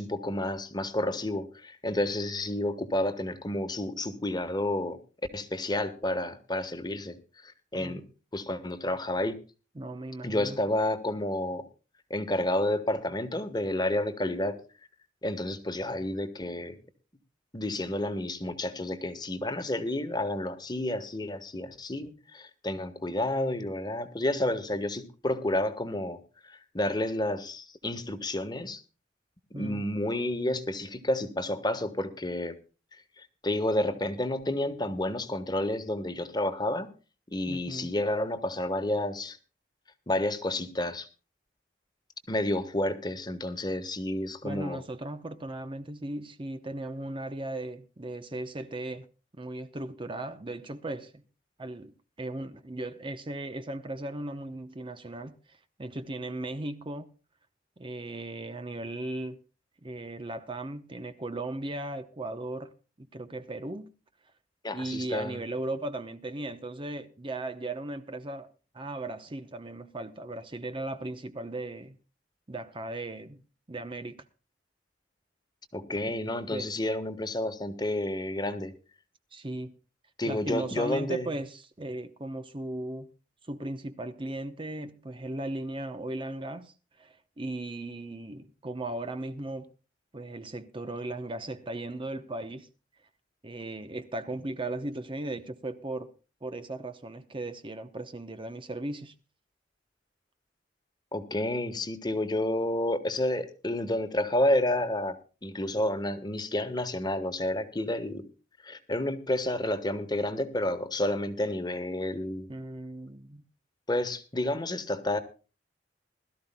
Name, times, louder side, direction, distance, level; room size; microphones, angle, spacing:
voice 1, 0.0-5.0 5.3-7.2 7.4-8.0 8.3-9.4 10.2-11.7 12.1-14.6 15.2-16.8 17.5-28.8 29.6-32.6 33.2-36.9 37.3-39.4 40.1-41.1 42.3-44.8 64.6-65.4 75.7-78.7 80.2-81.3 101.1-108.3 108.6-112.5 113.9-115.2, left 1 dB, 25° left, 1.3 m, -30 dB
voice 2, 7.7-8.0 9.8-10.6 29.5-29.8 37.5-37.9 44.4-49.1 49.4-51.2 51.6-57.1 57.8-59.4 59.8-62.7 63.0-63.9 64.7-72.0 72.5-73.4 73.7-74.3 76.5-76.7 79.3-79.7 80.2-83.1 83.5-86.7 87.0-89.7 90.1-92.7 93.4-96.1 96.4-99.1 112.5-113.4, right 2 dB, 30° right, 0.8 m, -37 dB
21.0 x 13.0 x 2.2 m
head